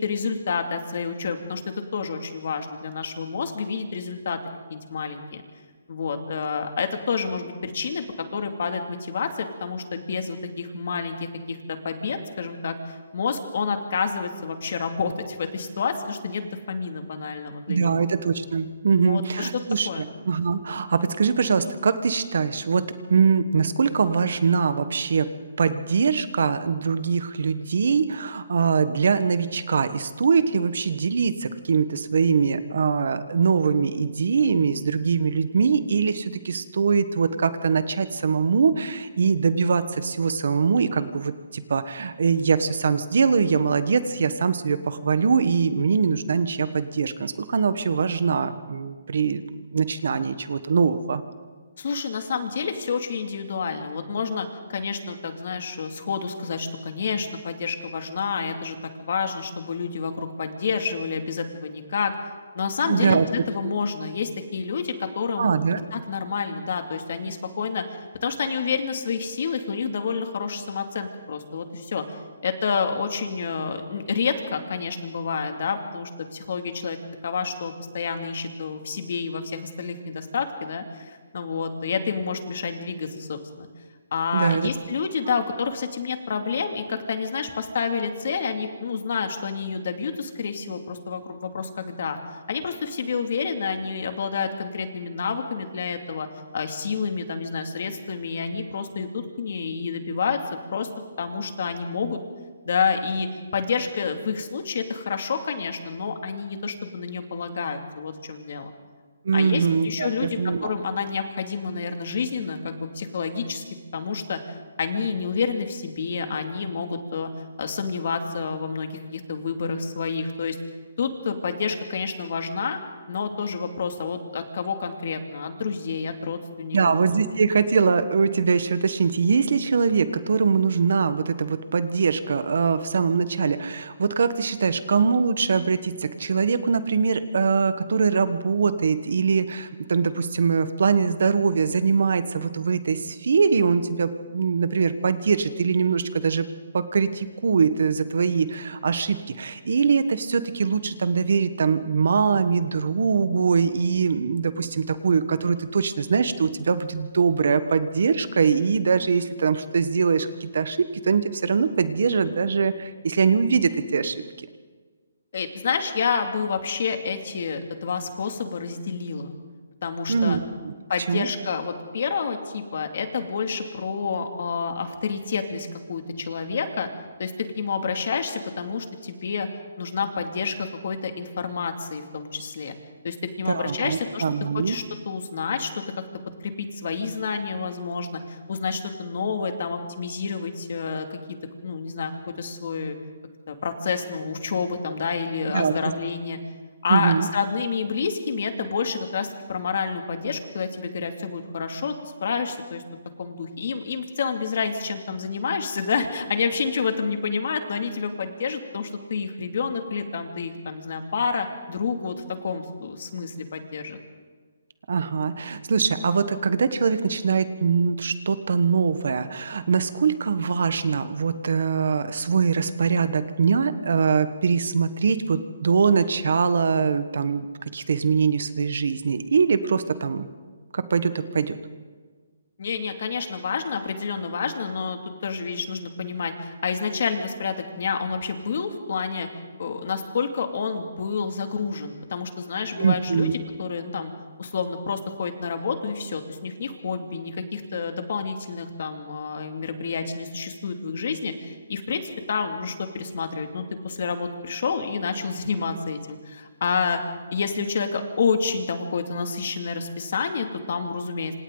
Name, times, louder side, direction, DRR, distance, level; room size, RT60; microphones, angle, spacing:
voice 1, 0.0-4.4 4.7-5.4 5.9-8.1 8.3-18.1 19.0-19.5 19.9-20.0 51.8-62.1 62.5-65.6 65.9-67.8 68.2-72.1 72.4-77.0 77.2-83.7 84.1-92.2 92.5-96.3 96.5-100.4 100.7-100.9 101.2-102.2 102.6-108.7 109.3-113.6 113.9-117.3 117.6-120.6 121.0-122.8 123.1-126.8 127.1-127.2 165.3-169.3 169.8-170.4 170.9-176.9 177.2-179.5 179.8-182.7 183.0-184.2 184.5-185.7 186.4-191.2 191.6-192.1 192.4-193.0 193.5-196.4 196.8-202.8 203.2-212.2 212.4-214.0 232.6-239.3 239.6-243.3 243.6-244.1 244.4-257.0 257.3-261.4, left 5 dB, 50° left, 5 dB, 2.4 m, -29 dB
voice 2, 17.7-25.3 25.6-49.4 49.7-51.2 62.9-63.2 63.6-63.7 65.4-65.8 84.3-84.7 109.2-110.7 126.7-146.5 146.7-164.5 170.1-170.7 171.1-171.3 183.5-184.8 195.5-195.7 196.9-197.3 214.9-230.3 230.7-231.6 242.8-243.4, right 5 dB, 60° right, 12 dB, 1.2 m, -22 dB
26.5 x 26.5 x 3.9 m, 1.5 s
hypercardioid pair, 170°, 0 cm